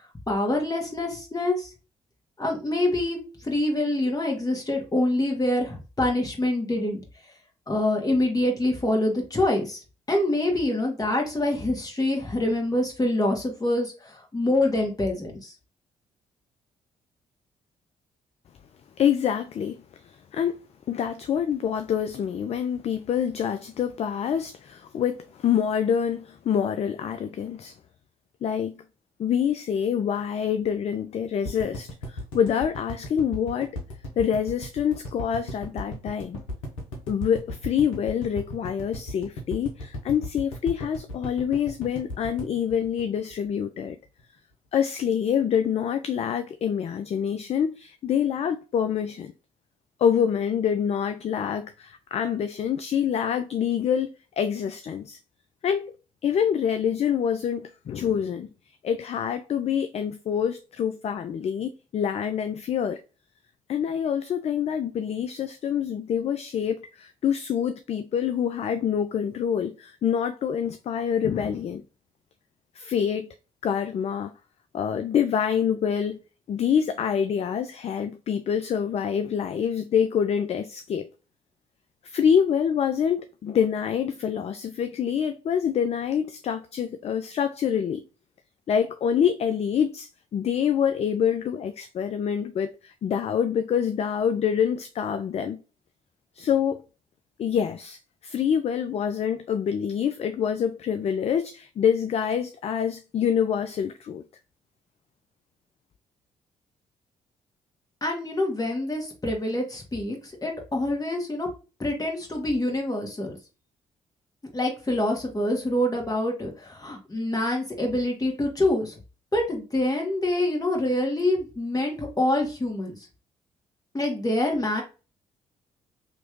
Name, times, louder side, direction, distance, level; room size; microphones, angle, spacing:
voice 1, 0.3-1.7 2.4-7.0 7.7-9.8 10.1-15.5 108.0-111.5 111.8-113.4 114.5-118.9 119.3-123.0 123.9-124.8, left 1 dB, 20° left, 1.4 m, -26 dB
voice 2, 19.0-19.8 20.1-20.6 20.9-27.7 28.4-28.8 29.2-33.8 34.2-36.4 37.1-44.0 44.7-49.3 50.0-55.2 55.6-55.9 56.2-58.5 58.8-63.0 63.7-71.8 72.8-73.3 73.6-74.3 74.7-76.2 76.5-81.1 82.0-88.0 88.7-95.6 96.3-96.8 97.4-98.0 98.2-104.2, left 8 dB, 40° left, 0.4 m, -26 dB
sound 1, 31.4-43.6 43.9-44.0 44.2-44.3, left 1 dB, 85° left, 0.7 m, -36 dB
3.0 x 2.5 x 3.0 m
hypercardioid pair, 45°, 16 cm